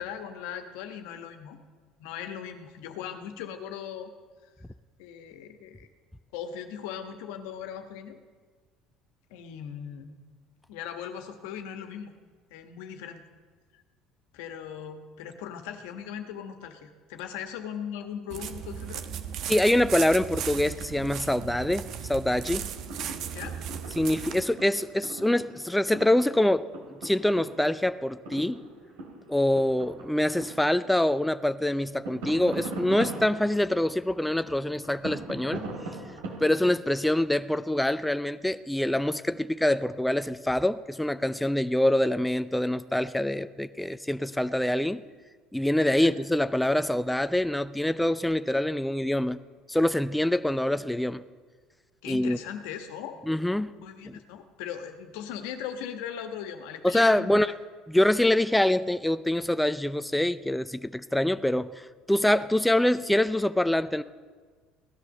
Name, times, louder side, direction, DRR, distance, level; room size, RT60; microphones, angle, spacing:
voice 1, 0.0-1.6 2.0-4.1 5.0-5.9 6.3-8.2 9.3-10.2 10.7-12.1 12.5-13.2 14.3-19.0 23.3-23.6 45.9-46.1 52.0-53.2 53.7-57.5, left 8 dB, 80° left, 7 dB, 1.4 m, -39 dB
sound 1, 18.3-24.4, right 8 dB, 60° right, 1.1 m, -36 dB
voice 2, 19.5-22.6 24.0-26.7 27.0-28.6 29.3-35.6 36.4-45.0 45.5-49.4 49.7-51.2 52.1-52.4 53.3-53.7 54.1-54.2 56.8-57.5 57.9-64.0, left 1 dB, 5° left, 12 dB, 0.5 m, -25 dB
sound 2, 22.5-31.3 31.5-36.5, right 2 dB, 85° right, 2.9 m, -41 dB
16.5 x 11.0 x 6.6 m, 1.5 s
supercardioid pair, 90°, 0 cm